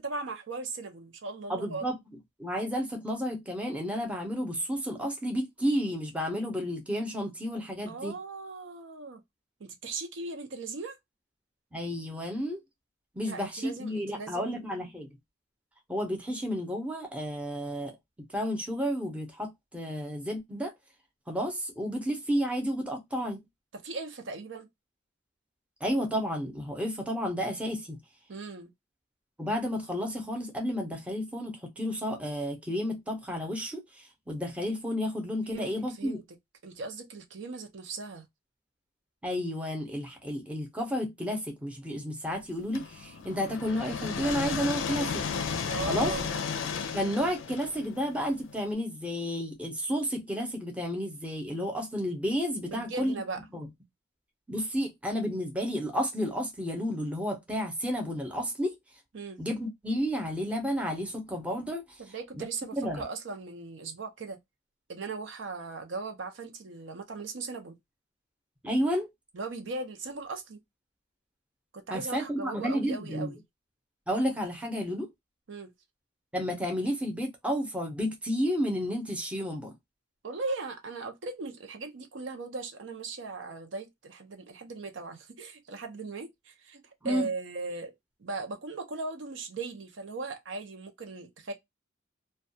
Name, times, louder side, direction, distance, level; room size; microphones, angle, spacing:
voice 1, 0.0-1.8 7.9-9.2 9.6-11.0 13.3-14.6 23.7-24.7 28.3-28.7 35.4-35.7 36.0-36.2 36.6-38.3 45.7-46.5 52.7-53.4 59.1-59.4 62.0-64.4 64.9-67.8 69.3-70.6 71.7-73.4 75.5-75.7 80.2-87.9 88.2-91.5, right 3 dB, 80° right, 0.6 m, -38 dB
voice 2, 1.5-2.0 2.4-8.2 11.7-12.6 13.1-15.1 15.9-17.9 18.3-20.7 21.3-23.4 25.8-28.0 29.4-36.2 39.2-45.2 45.9-46.1 46.9-53.2 53.5-53.7 54.5-58.7 59.4-61.8 62.3-62.4 62.8-63.0 68.6-69.1 71.9-73.3 74.1-75.1 76.3-79.7 87.0-87.3, equal, 5° right, 0.6 m, -31 dB
sound 1, 42.7-48.6, left 6 dB, 90° left, 0.4 m, -34 dB
2.2 x 2.2 x 2.6 m
head